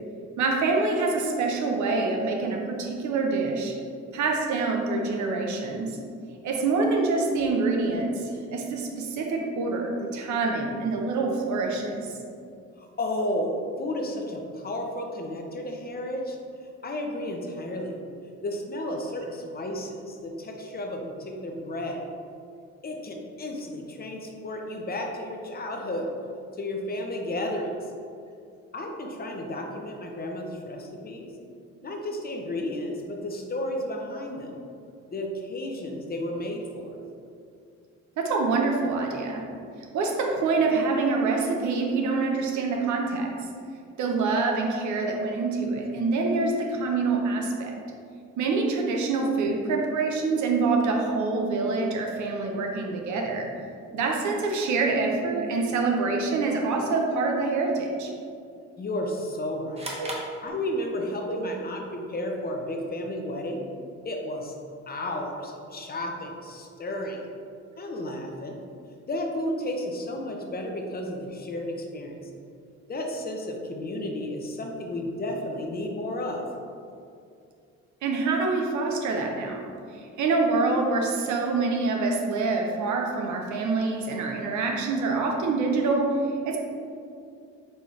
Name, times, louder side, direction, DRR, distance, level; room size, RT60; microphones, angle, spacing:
voice 1, 0.4-3.7 4.1-6.0 6.4-12.1 38.2-39.4 39.9-43.3 44.0-47.7 48.4-53.5 53.9-58.1 60.0-60.1 61.3-61.4 78.0-79.6 80.2-86.2 86.4-86.6, right 3 dB, 70° right, 1 dB, 0.7 m, -26 dB
voice 2, 12.8-16.4 16.8-17.9 18.4-22.0 22.8-26.1 26.6-27.7 28.7-31.3 31.8-34.5 35.1-37.0 58.8-59.9 60.4-63.6 64.0-64.5 64.9-67.2 67.8-68.6 69.1-72.2 72.9-76.5, left 1 dB, 30° left, 2 dB, 0.6 m, -32 dB
sound 1, 59.7-61.2, right 1 dB, 20° right, 0.7 m, -38 dB
4.2 x 3.4 x 3.1 m, 2.4 s
cardioid pair, 90°, 30 cm